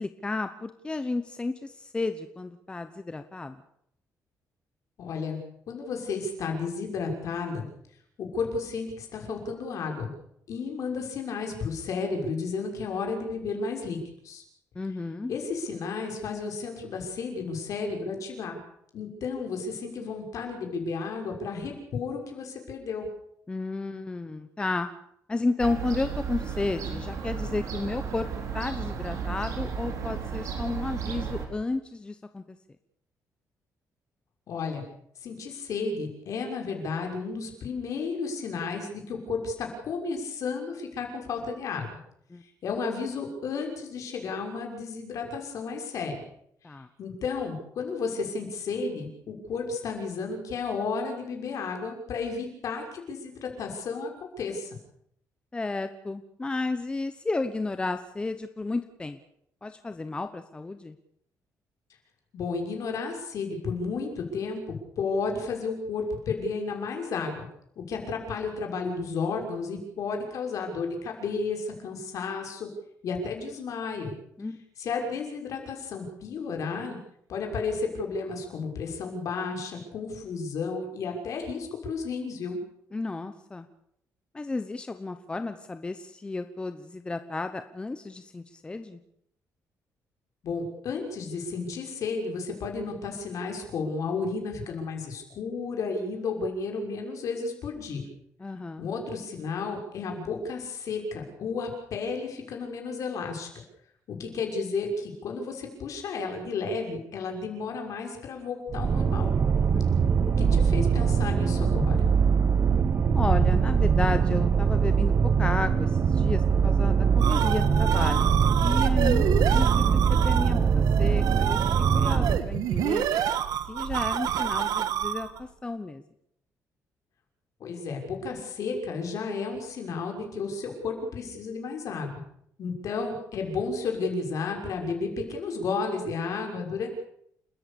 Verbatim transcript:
Explicar por que a gente sente sede quando está desidratado? Olha, quando você está desidratada, o corpo sente que está faltando água e manda sinais para o cérebro dizendo que é hora de beber mais líquidos. Uhum. Esses sinais fazem o centro da sede no cérebro ativar. Então, você sente vontade de beber água para repor o que você perdeu. Hum, tá. Mas então, quando eu tô com sede, já quer dizer que o meu corpo está desidratado ou pode ser só um aviso antes disso acontecer? Olha, sentir sede é, na verdade, um dos primeiros sinais de que o corpo está começando a ficar com falta de água. Hum, É um aviso antes de chegar a uma desidratação mais séria. tá. Então, quando você sente sede, o corpo está avisando que é hora de beber água para evitar que a desidratação aconteça. Certo. Mas e se eu ignorar a sede por muito tempo? Pode fazer mal para a saúde? Bom, ignorar a sede por muito tempo pode fazer o corpo perder ainda mais água, o que atrapalha o trabalho dos órgãos e pode causar dor de cabeça, cansaço e até desmaio. Hum, Se a desidratação piorar, pode aparecer problemas como pressão baixa, confusão e até risco para os rins, viu? nossa. Mas existe alguma forma de saber se eu tô desidratada antes de sentir sede? Bom, antes de sentir sede, você pode notar sinais como a urina ficando mais escura e indo ao banheiro menos vezes por dia. Um Aham. outro sinal é a boca seca ou a pele ficando menos elástica, o que quer dizer que quando você puxa ela de leve, ela demora mais para voltar ao normal. O que te fez pensar nisso agora? Olha, na verdade, eu estava bebendo pouca água esses dias por causa da correria do trabalho. E aí eu comecei a perceber minha boca seca e eu fiquei curiosa para entender se já era um sinal de desidratação mesmo. Pois é, boca seca já é um sinal de que o seu corpo precisa de mais água. Então, é bom se organizar para beber pequenos goles de água durante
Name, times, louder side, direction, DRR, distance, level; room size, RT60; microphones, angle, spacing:
voice 1, 0.0-3.6 14.7-15.3 23.5-24.9 25.3-28.3 28.5-32.4 42.3-42.4 46.6-46.9 55.5-59.2 59.6-61.0 74.4-74.6 82.9-83.7 84.3-89.0 98.4-98.9 109.7-109.8 113.1-118.3 118.6-123.1 123.7-126.0, left 3 dB, 15° left, 9 dB, 1.0 m, -32 dB
voice 2, 5.0-5.4 5.7-7.7 8.2-10.1 10.5-14.0 14.2-14.4 15.3-18.6 18.9-23.0 34.5-34.9 35.2-42.0 42.6-46.2 47.0-54.8 62.3-67.5 67.8-72.7 73.0-74.1 74.8-77.0 77.3-82.6 90.4-98.0 98.8-103.5 104.1-109.3 110.4-112.1 127.6-132.2 132.6-136.9, left 4 dB, 60° left, 3 dB, 6.1 m, -32 dB
Fowl / Gull seagull, 25.6-31.5, right 6 dB, 60° right, 4.3 m, -34 dB
sound 1, 108.7-122.4, right 6 dB, 40° right, 0.9 m, -22 dB
Bot malfunction, 116.9-125.4, right 10 dB, 85° right, 1.5 m, -28 dB
29.5 x 14.0 x 7.0 m, 0.71 s
cardioid pair, 145°, 6 cm